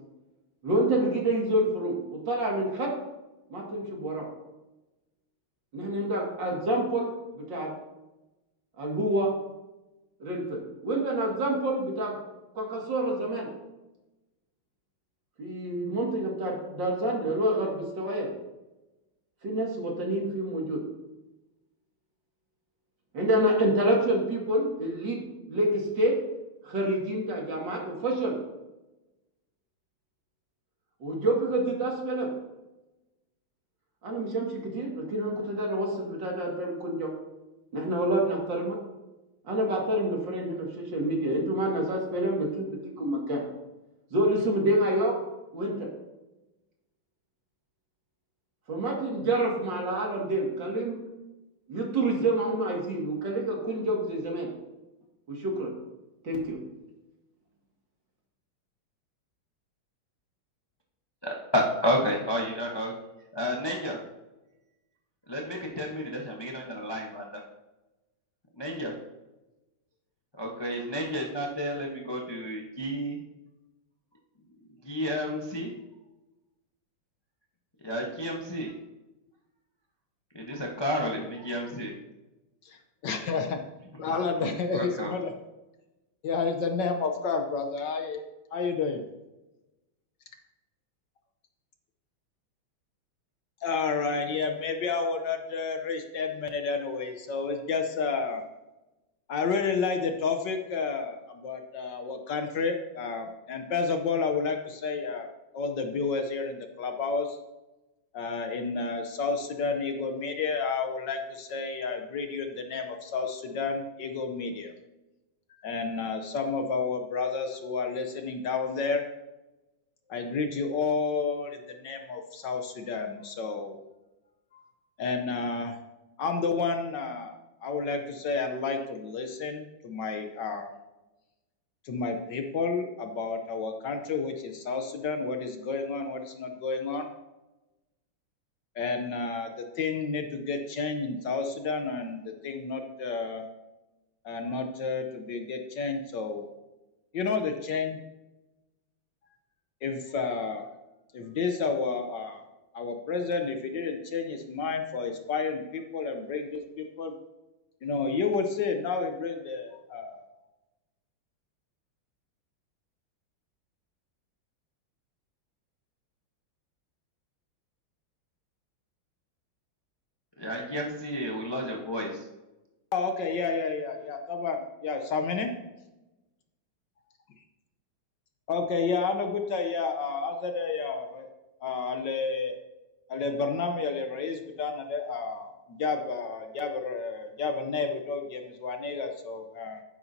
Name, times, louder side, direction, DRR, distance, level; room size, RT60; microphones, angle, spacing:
voice 1, 0.6-2.9 3.5-4.3 5.7-7.7 8.8-9.3 10.2-12.2 12.6-13.5 15.4-18.3 19.4-20.8 23.1-25.2 25.5-26.2 26.6-28.4 31.0-32.3 34.0-37.1 37.7-38.8 39.4-43.5 44.1-45.2 45.5-45.9 48.7-51.0 51.7-54.5 55.3-55.7 56.2-56.6, right 1 dB, 60° right, -1 dB, 2.7 m, -28 dB
voice 2, 61.2-62.9 63.3-64.0 65.3-67.4 68.6-69.0 70.4-73.2 74.8-75.7 77.8-78.7 80.3-81.9 84.7-85.1 170.4-172.2, equal, 20° left, -1 dB, 0.6 m, -31 dB
voice 3, 82.6-83.6 84.0-85.3 86.2-88.2 88.5-89.0 93.6-98.4 99.3-105.3 105.5-107.4 108.1-114.7 115.6-119.0 120.1-123.8 124.5-124.6 125.0-125.7 126.2-127.3 127.6-130.7 131.8-137.1 138.8-143.4 144.2-146.5 147.1-148.0 149.8-150.7 151.1-152.4 152.7-157.1 157.8-160.2 172.9-175.5 178.5-181.3 181.6-182.6 183.1-189.8, left 4 dB, 65° left, 5 dB, 1.3 m, -30 dB
11.0 x 10.0 x 2.7 m, 1.0 s
omnidirectional pair, 2.3 m